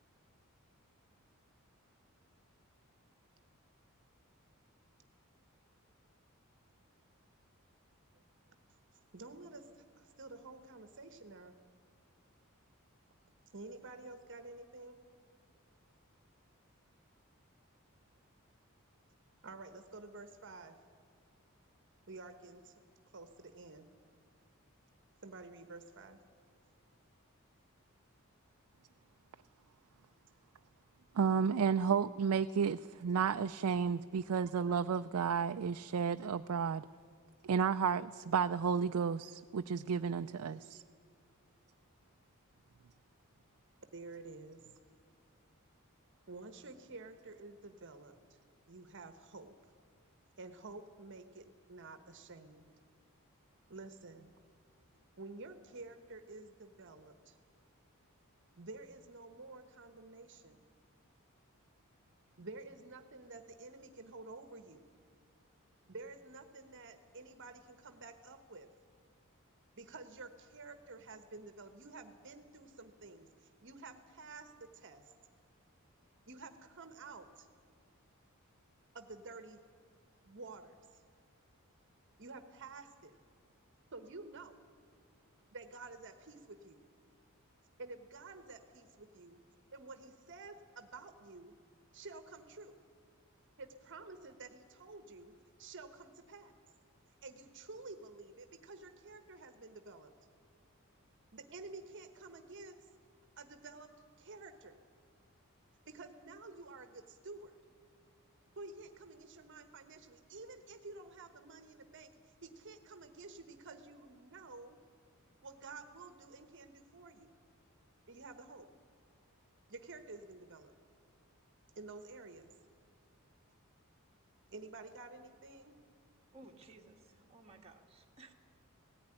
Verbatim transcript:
Don't let us steal the whole conversation now. Anybody else got anything? All right, let's go to verse five. We are getting close to the end. Somebody read verse five. Um, and hope maketh not ashamed, because the love of God is shed abroad in our hearts by the Holy Ghost, which is given unto us. There it is. Once your character is developed, you have hope, and hope maketh not ashamed. Listen, when your character is developed, there is no more condemnation. There is nothing that the enemy can hold over you. There is nothing that anybody can come back up with, because your character has been developed. You have been through some things. You have passed the test. You have come out of the dirty waters. You have passed it. So you know that God is at peace with you. And if God is at peace with you, then what he says about you shall come true. His promises that he told you shall come to pass. And you truly believe it because your character has been developed. The enemy can't come against a developed character, because now you are a good steward. So he can't come against your mind financially. Even if you don't have the money in the bank, he can't come against you, because you know what God will do and can do for you. And you have the hope. Your character has been developed in those areas. Anybody got anything? Oh, Jesus. Oh, my gosh.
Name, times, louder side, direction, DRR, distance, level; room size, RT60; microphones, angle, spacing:
voice 1, 9.1-11.5 13.5-15.0 19.4-20.8 22.1-22.7 23.1-23.9 25.2-26.2 43.8-44.6 46.3-48.4 48.7-49.5 50.4-52.7 53.7-54.3 55.2-57.4 58.6-60.6 62.4-64.9 65.9-68.7 69.8-75.1 76.3-77.5 78.9-79.6 80.3-80.7 82.2-83.2 83.9-84.6 85.5-86.9 87.8-89.4 89.7-91.6 91.9-92.8 93.6-95.3 95.6-96.5 97.2-100.1 101.3-102.8 103.4-103.9 104.2-104.8 105.9-107.6 108.6-112.1 112.4-114.8 115.4-117.3 118.1-118.7 119.7-120.7 121.7-122.5 124.5-125.8, right 3 dB, 55° right, 9 dB, 1.2 m, -51 dB
voice 2, 31.2-36.8 37.4-40.8, right 6 dB, 85° right, 9 dB, 0.4 m, -32 dB
voice 3, 126.3-128.3, right 2 dB, 25° right, 2 dB, 1.8 m, -58 dB
18.0 x 14.5 x 9.9 m, 2.3 s
head